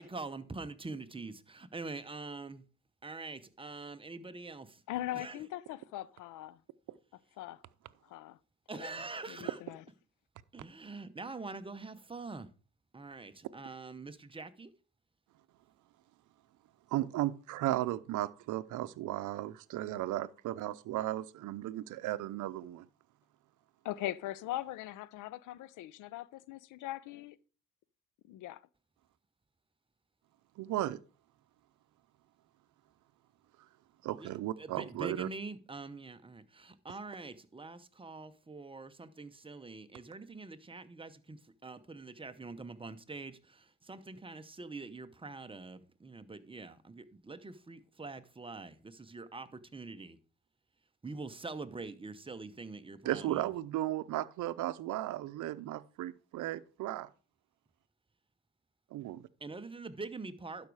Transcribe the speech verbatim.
call them punitunities. Anyway, um, all right. Um, anybody else? I don't know. I think that's a faux pas. A faux pas. Now I want to go have fun. All right. Um, Mister Jackie? I'm I'm proud of my Clubhouse wives. That I got a lot of Clubhouse wives, and I'm looking to add another one. Okay, first of all, we're going to have to have a conversation about this, Mister Jackie. Yeah. What? Okay, we'll B- talk later. Bigamy? Um, yeah, all right. All right, last call for something silly. Is there anything in the chat? You guys can uh, put in the chat if you want to come up on stage. Something kind of silly that you're proud of, you know, but yeah, I'm get, let your freak flag fly. This is your opportunity. We will celebrate your silly thing that you're That's proud what I of. was doing with my Clubhouse wives, letting my freak flag fly. I'm gonna let And other than the bigamy part,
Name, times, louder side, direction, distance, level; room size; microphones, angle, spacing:
voice 1, 0.0-2.6 3.0-4.8 5.1-5.4 8.7-9.6 10.5-12.5 12.9-14.7 34.2-34.3 34.6-50.2 51.0-53.5 59.4-60.7, right 3 dB, 15° right, 0.9 m, -44 dB
voice 2, 4.9-6.6 7.4-7.6 8.1-8.4 8.7-9.0 9.3-9.8 23.8-27.4 28.3-28.6, left 14 dB, 90° left, 0.5 m, -40 dB
voice 3, 16.9-22.9 30.6-31.0 34.0-35.3 53.0-57.1 58.9-59.3, right 14 dB, 80° right, 0.6 m, -35 dB
12.0 x 5.2 x 4.7 m
cardioid pair, 90°, 30 cm